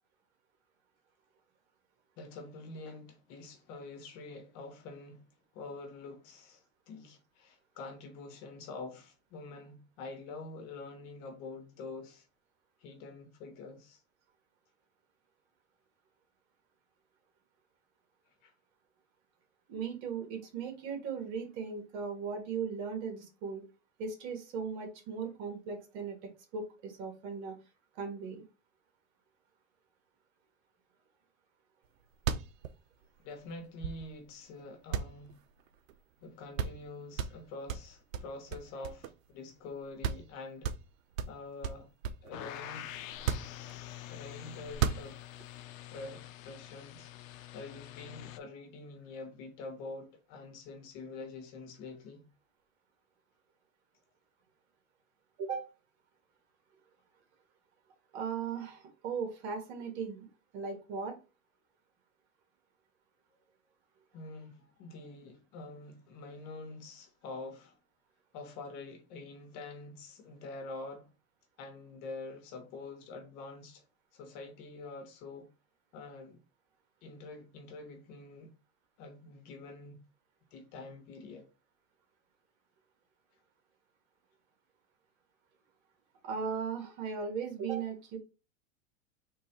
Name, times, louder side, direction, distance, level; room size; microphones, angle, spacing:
voice 1, 2.2-5.3 5.5-12.3 12.8-14.0 18.4-18.5 33.2-35.4 36.2-40.7 41.3-41.9 42.2-42.9 44.1-45.2 45.9-47.1 47.5-52.3 64.1-67.8 68.3-71.1 71.6-73.8 74.1-75.5 75.9-76.4 77.0-78.5 79.0-80.0 80.5-81.5, left 3 dB, 50° left, 1.5 m, -46 dB
voice 2, 19.7-23.7 24.0-27.6 28.0-28.4 55.4-55.7 58.1-60.2 60.5-61.2 86.2-88.2, right 6 dB, 55° right, 2.0 m, -37 dB
sound 1, 31.8-31.9 32.1-34.3 34.9-36.0 36.2-36.3 36.6-36.9 37.2-39.3 39.7-39.8 40.0-40.3 40.6-42.3 43.1-44.1 44.6-45.5, right 8 dB, 75° right, 0.7 m, -35 dB
sound 2, 42.3-48.4, left 13 dB, 75° left, 0.7 m, -46 dB
3.8 x 3.0 x 4.4 m
hypercardioid pair, 120°, 40 cm